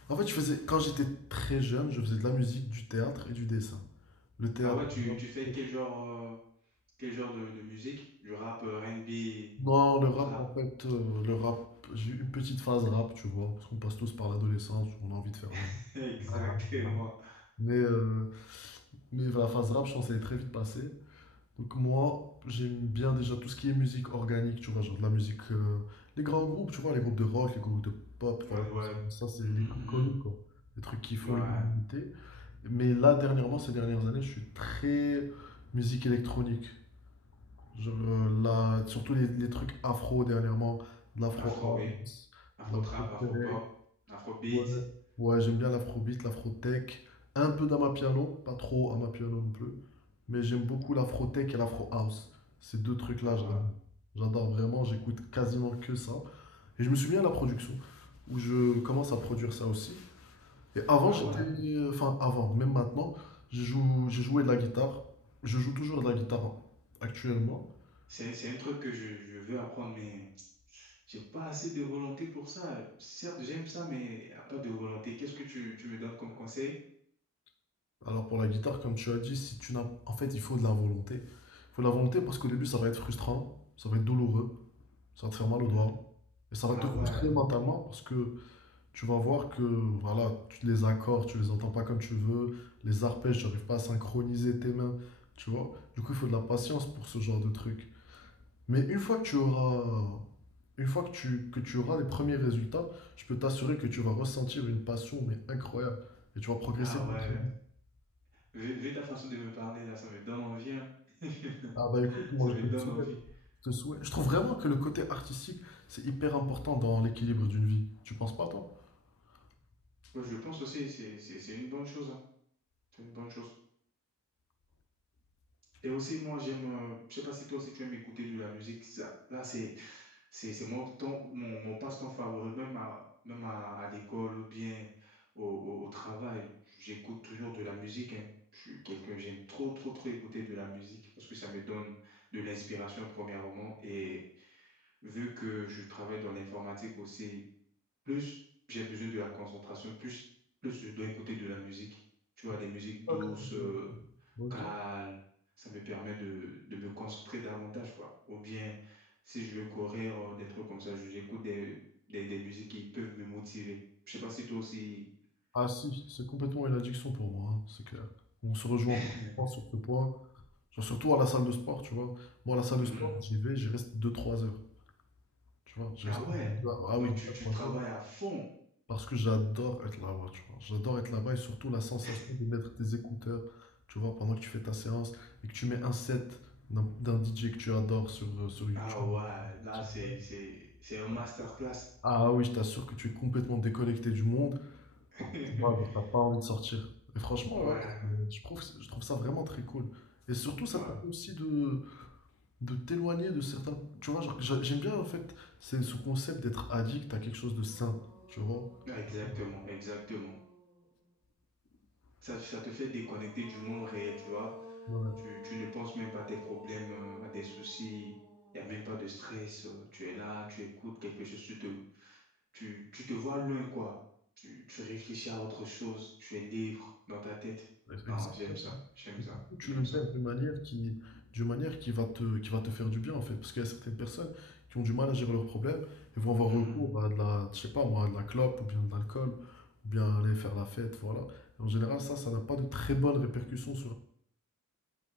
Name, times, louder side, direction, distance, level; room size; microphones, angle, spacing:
voice 1, 0.0-3.9 4.4-5.2 9.6-15.7 16.3-16.5 16.8-16.9 17.6-18.8 19.1-21.3 21.6-28.7 29.2-30.3 30.8-36.8 37.7-41.8 42.4-43.5 44.5-44.8 45.2-49.8 50.3-52.3 52.6-53.7 54.1-65.1 65.4-66.6 67.0-67.7 78.0-84.7 85.2-86.0 86.5-88.6 88.9-98.3 98.7-100.2 100.8-106.1 106.4-107.5 111.8-113.0 113.6-118.7 153.1-153.7 154.4-154.7 165.5-168.1 168.4-169.1 169.4-170.2 170.7-174.6 175.7-176.2 176.6-177.2 177.4-177.8 178.9-183.5 183.9-189.1 190.0-190.2 192.0-194.8 195.6-196.9 197.1-202.1 202.6-208.7 209.2-209.3 214.9-215.2 227.9-228.8 229.6-243.9, left 3 dB, 65° left, 0.7 m, -32 dB
voice 2, 4.6-6.4 7.0-7.9 8.2-9.5 10.2-10.4 15.5-17.5 28.4-29.0 29.4-30.1 31.2-31.6 41.4-41.9 42.6-43.6 44.1-44.7 53.2-53.6 61.0-61.4 68.1-70.3 70.7-76.7 85.7-85.8 86.7-87.2 106.8-107.4 108.5-110.9 111.2-111.7 112.0-113.2 120.1-122.2 123.0-123.5 125.8-147.4 148.1-148.4 148.7-150.2 150.6-151.9 152.4-154.0 154.5-155.2 155.6-161.7 162.1-163.8 164.1-165.0 168.9-169.3 172.8-173.0 176.0-176.5 176.9-178.4 182.0-182.3 188.7-191.8 195.1-195.6 197.5-198.1 200.7-200.9 208.9-210.3 212.2-214.8 215.2-218.1 218.5-222.2 222.5-224.0 224.4-227.6 228.1-229.3 229.6-230.0 236.5-236.7, left 1 dB, 40° right, 2.9 m, -41 dB
sound 1, 207.4-211.0 212.7-220.0, left 2 dB, 15° right, 1.3 m, -52 dB
8.9 x 5.2 x 3.2 m
head